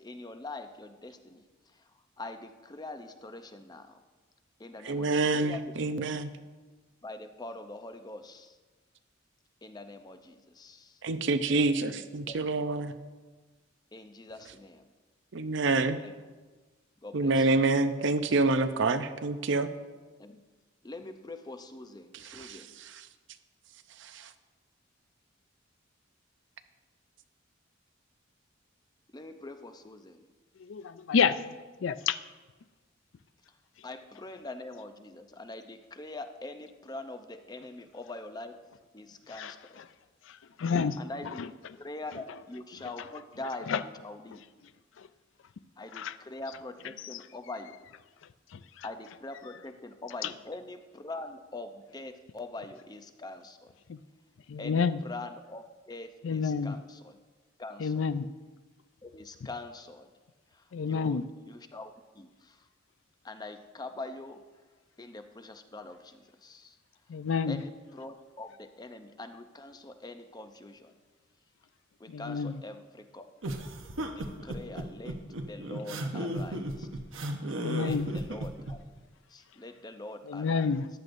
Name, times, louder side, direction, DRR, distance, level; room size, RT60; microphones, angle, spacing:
voice 1, 0.0-1.9 2.2-4.0 4.6-5.6 6.0-6.1 7.0-8.6 9.6-11.0 11.9-12.4 13.9-14.8 16.0-16.2 17.0-17.5 20.2-20.4 20.8-22.8 29.1-30.3 33.8-38.6 38.9-39.8 41.0-41.4 41.8-44.4 45.8-47.8 48.8-53.7 54.6-57.2 57.6-58.0 59.0-60.1 60.5-61.2 61.5-62.7 63.2-64.4 65.0-66.8 67.5-71.0 72.0-73.2 74.0-76.9 77.7-78.8 79.3-80.7, left 2 dB, 20° left, 8 dB, 0.6 m, -44 dB
voice 2, 4.8-6.3 11.0-12.9 15.3-16.0 17.1-19.7 22.3-23.0 24.0-24.3, right 3 dB, 65° right, 10 dB, 0.6 m, -27 dB
voice 3, 30.6-32.2 39.3-39.8 40.3-41.0 41.2-41.5 43.7-43.8 45.0-45.1 45.9-46.2 47.1-47.2 48.5-48.8 50.2-50.3 53.9-54.0 54.5-55.0 56.2-56.8 57.8-58.3 60.7-61.2 67.1-67.6 72.1-72.6 76.0-76.2 77.6-78.1 80.3-80.9, left 6 dB, 70° left, 14 dB, 0.4 m, -30 dB
Man sobbing crying or whimpering, 73.4-78.8, right 1 dB, 80° right, 1.0 m, -35 dB
14.5 x 10.5 x 2.6 m, 1.3 s
head